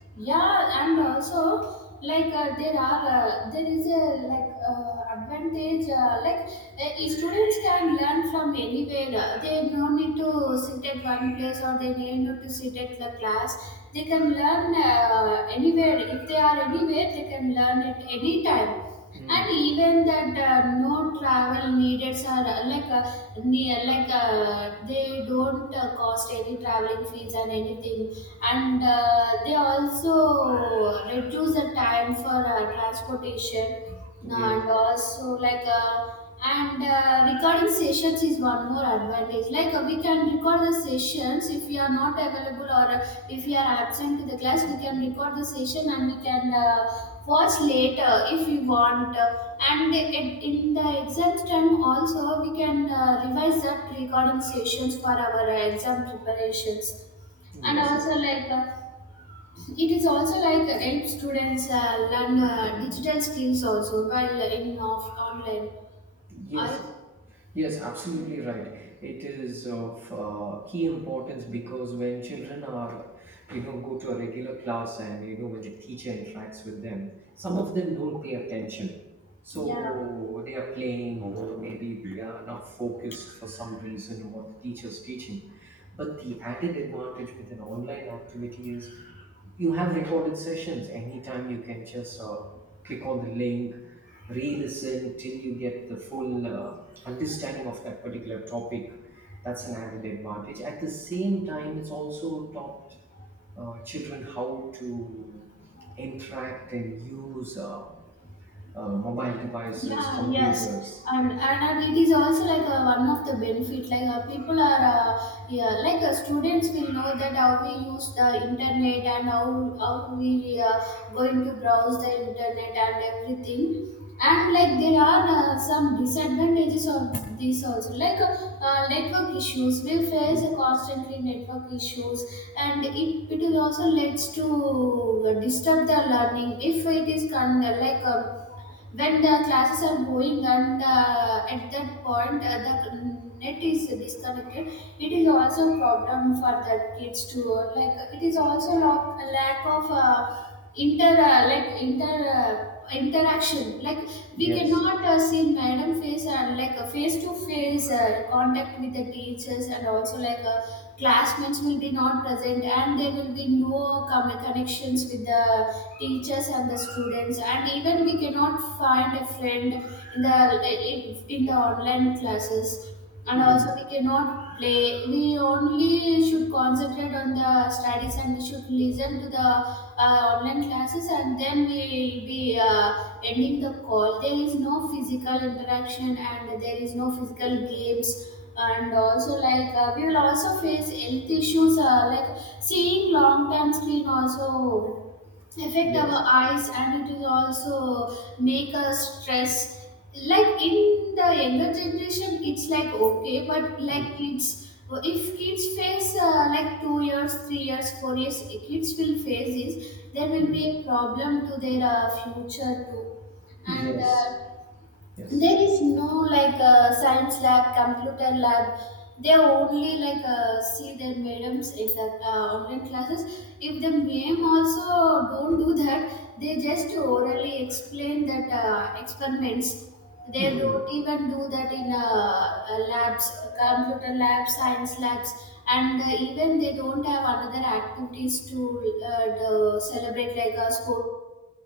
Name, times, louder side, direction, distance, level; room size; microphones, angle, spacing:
voice 1, 0.2-1.6 2.0-18.7 19.3-28.1 28.4-33.7 34.2-36.0 36.4-46.9 47.3-56.9 57.6-58.6 59.7-65.7 66.5-66.8 79.6-80.0 109.8-110.6 111.0-123.8 124.2-138.2 138.9-150.4 150.8-160.6 161.0-165.7 165.9-172.7 173.3-179.6 180.0-183.0 183.2-188.1 188.6-194.9 195.6-199.6 200.1-204.5 204.9-213.0 213.6-214.3 215.3-218.7 219.2-226.0 226.4-229.7 230.2-235.2 235.7-241.0, left 1 dB, 40° left, 6.6 m, -24 dB
voice 2, 19.1-19.5 34.2-34.6 44.7-44.8 56.1-56.2 57.5-58.1 62.7-63.0 66.3-66.9 67.5-79.0 79.4-89.0 89.6-92.6 92.8-102.8 103.6-105.5 106.0-107.9 108.7-111.0 130.2-130.5 154.3-154.8 173.3-173.7 195.8-196.2 203.9-204.2 210.4-210.6 213.7-214.2 215.2-215.5 230.4-230.8, right 2 dB, 10° right, 5.0 m, -33 dB
24.5 x 24.0 x 2.3 m
head